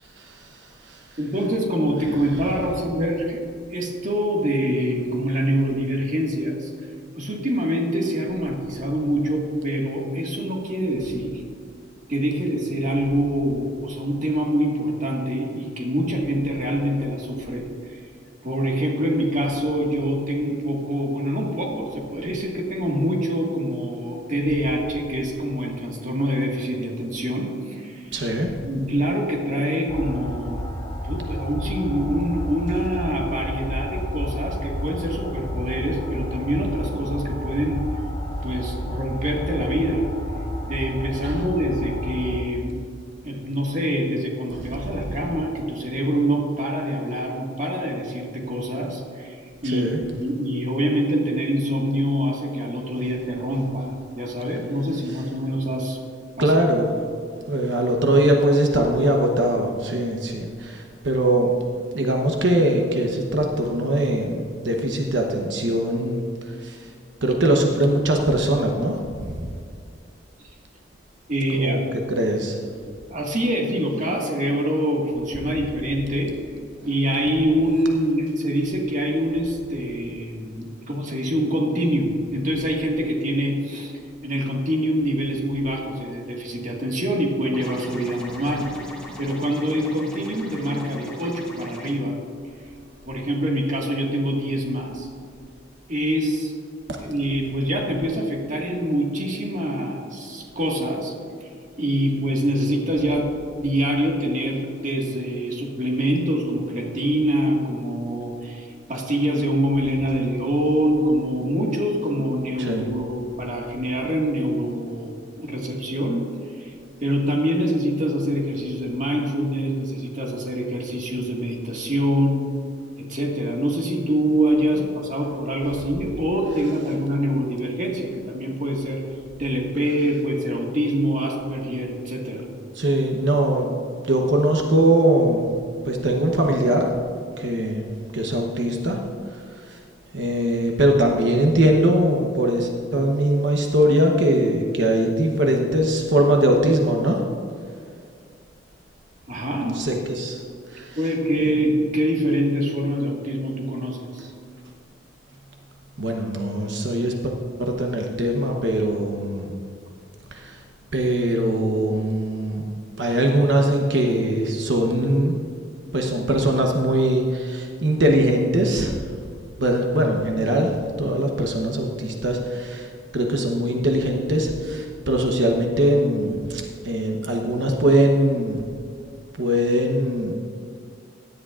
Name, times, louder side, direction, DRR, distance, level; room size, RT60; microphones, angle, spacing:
voice 1, 0.0-1.2 28.1-28.5 41.2-41.3 44.8-45.2 49.6-50.0 56.4-56.9 57.5-61.5 61.9-66.9 67.2-69.6 71.5-71.8 72.1-72.6 96.9-97.0 112.6-112.9 132.7-135.5 135.8-136.9 137.4-137.9 138.1-139.0 139.3-139.8 140.1-147.2 149.5-150.4 150.7-151.0 151.3-151.6 156.0-159.5 160.3-160.6 160.9-162.6 163.0-165.4 165.9-169.1 169.6-178.6 179.3-180.3, right 1 dB, 85° right, 2 dB, 1.0 m, -21 dB
voice 2, 1.2-3.4 3.7-6.7 7.2-11.4 12.1-18.0 18.4-28.1 28.6-30.7 31.0-37.8 38.4-40.1 40.7-42.8 43.2-56.0 56.4-56.5 71.3-71.9 73.1-76.4 76.8-83.9 84.2-88.7 89.2-92.2 93.1-95.1 95.9-96.5 97.0-101.1 101.4-101.5 101.8-103.3 103.6-116.2 116.5-116.7 117.0-122.5 123.0-129.0 129.4-132.5 149.3-149.7 151.0-154.3, equal, 45° right, -1 dB, 1.8 m, -25 dB
sound 1, 29.9-42.4, equal, 30° left, 1.5 m, -30 dB
sound 2, 87.5-91.9, left 1 dB, 5° left, 1.8 m, -39 dB
16.5 x 11.0 x 2.5 m, 2.3 s
head